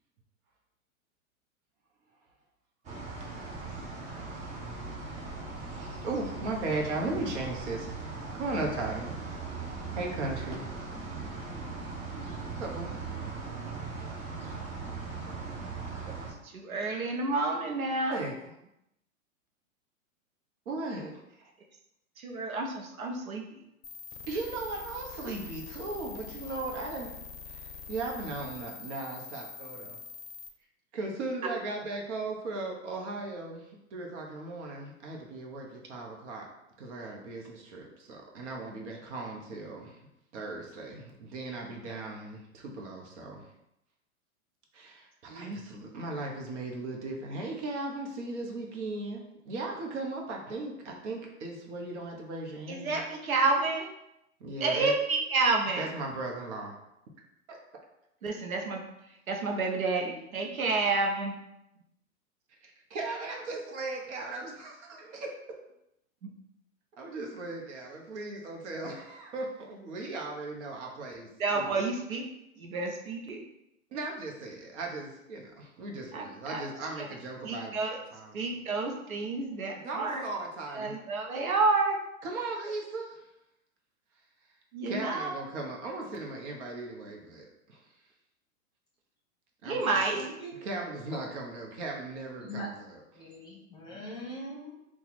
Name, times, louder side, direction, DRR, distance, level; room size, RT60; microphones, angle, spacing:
sound 1, 2.8-16.3, right 4 dB, 15° right, 0.6 m, -39 dB
voice 1, 5.6-9.2 9.9-10.7 12.6-12.9 16.0-16.1 18.1-18.4 20.7-21.5 24.3-27.1 27.5-27.6 27.9-30.0 30.9-36.5 36.8-40.0 40.3-43.5 44.7-53.0 54.4-55.0 55.8-56.7 57.5-57.6 62.6-65.3 67.0-71.3 71.5-71.9 73.9-78.5 79.8-80.9 82.2-83.2 84.8-87.8 89.6-90.0 90.6-93.2, right 2 dB, 55° right, 0 dB, 1.0 m, -37 dB
voice 2, 16.5-18.2 22.2-23.6 45.3-45.6 52.7-53.9 54.6-55.9 58.2-58.8 59.3-61.3 66.2-66.3 71.4-72.2 72.6-73.4 76.1-76.2 76.5-76.6 77.4-78.0 78.3-80.2 80.8-82.0 84.7-85.4 89.6-90.2, right 3 dB, 85° right, 1 dB, 0.7 m, -29 dB
sound 2, 23.8-30.5, left 5 dB, 50° left, 0.6 m, -45 dB
voice 3, 89.9-90.5 91.1-91.3 92.4-92.7 93.1-94.8, equal, 10° left, -5 dB, 1.2 m, -41 dB
2.8 x 2.4 x 4.0 m, 0.84 s
hypercardioid pair, 110°, 41 cm